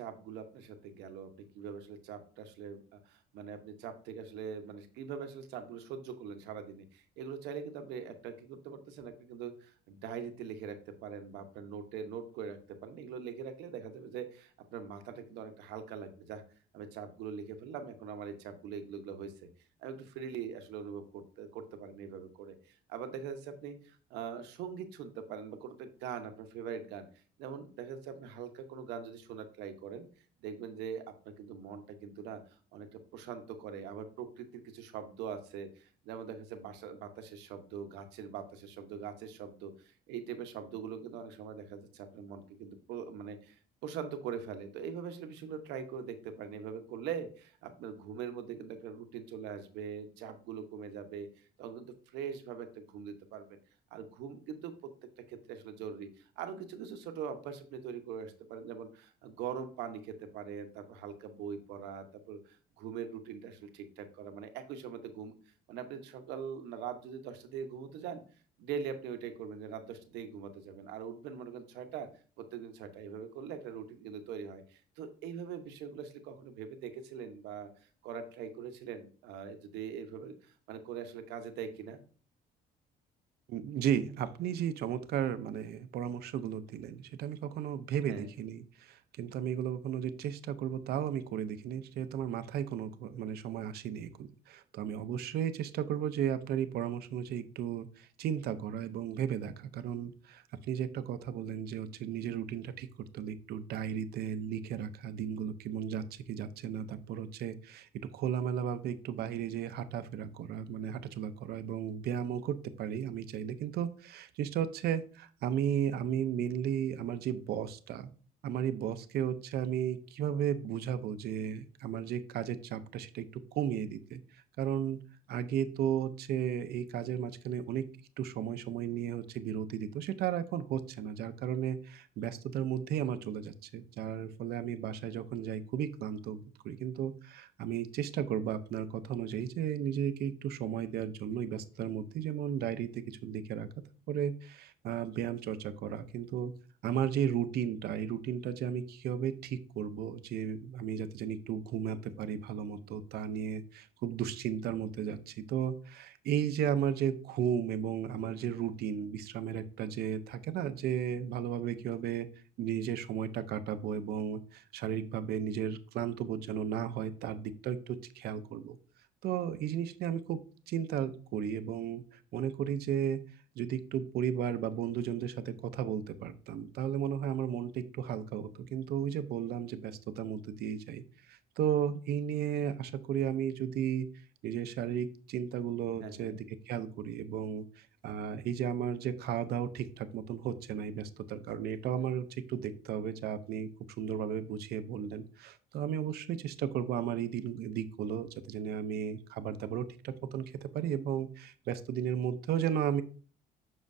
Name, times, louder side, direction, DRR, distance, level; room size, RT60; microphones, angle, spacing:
voice 1, 0.0-16.4 16.7-19.5 19.8-27.1 27.4-30.1 30.4-32.4 32.7-53.6 53.9-54.7 55.3-65.3 65.7-68.2 68.6-72.1 72.4-77.7 78.0-82.0 88.1-88.3 185.9-186.4, right 7 dB, 90° right, 8 dB, 1.0 m, -42 dB
voice 2, 83.5-102.9 103.1-118.1 118.4-125.0 125.3-127.8 128.2-143.7 144.1-146.5 146.8-162.3 162.6-168.8 169.2-170.4 170.7-173.2 173.6-184.1 184.4-193.7 194.0-203.0, right 9 dB, 70° right, 12 dB, 0.7 m, -34 dB
7.4 x 5.9 x 2.6 m, 0.40 s
cardioid pair, 110°, 17 cm